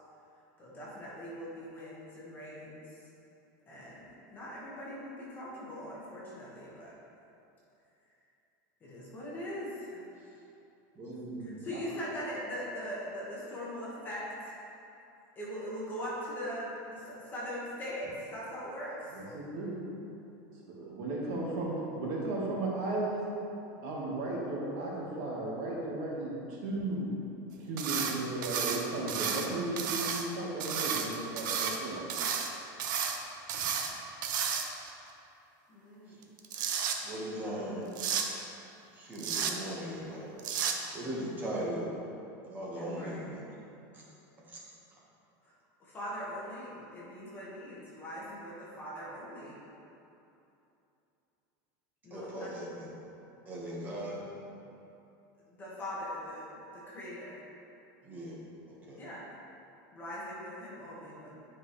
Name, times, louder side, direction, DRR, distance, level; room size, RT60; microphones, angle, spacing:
voice 1, 0.6-2.8 3.7-4.0 4.3-7.0 8.8-10.0 11.4-14.5 15.3-19.1 21.5-21.7 35.7-36.2 42.7-43.2 45.4-45.5 45.8-49.5 52.0-52.7 55.5-57.4 59.0-59.2 59.9-61.4, equal, 20° left, -7 dB, 1.6 m, -41 dB
voice 2, 10.9-11.6 37.0-37.9 38.9-40.3 40.9-41.9 42.5-43.4 43.9-44.0 44.5-44.6 52.1-52.9 53.4-54.3 58.0-58.4 58.7-59.0, right 1 dB, 20° right, -5 dB, 1.5 m, -38 dB
voice 3, 19.1-19.8 20.5-23.2 23.8-27.1 27.6-32.0 33.6-33.7, right 2 dB, 55° right, -4 dB, 1.7 m, -35 dB
sound 1, 27.8-28.2 28.4-29.5 29.8-30.2 30.6-31.8 32.1-32.5 32.8-33.2 33.5-33.9 34.2-34.9 36.2-37.0 38.0-38.3 39.2-39.5 40.4-40.8, right 7 dB, 85° right, 0.7 m, -32 dB
9.6 x 5.3 x 3.3 m, 2.8 s
supercardioid pair, 165°, 10 cm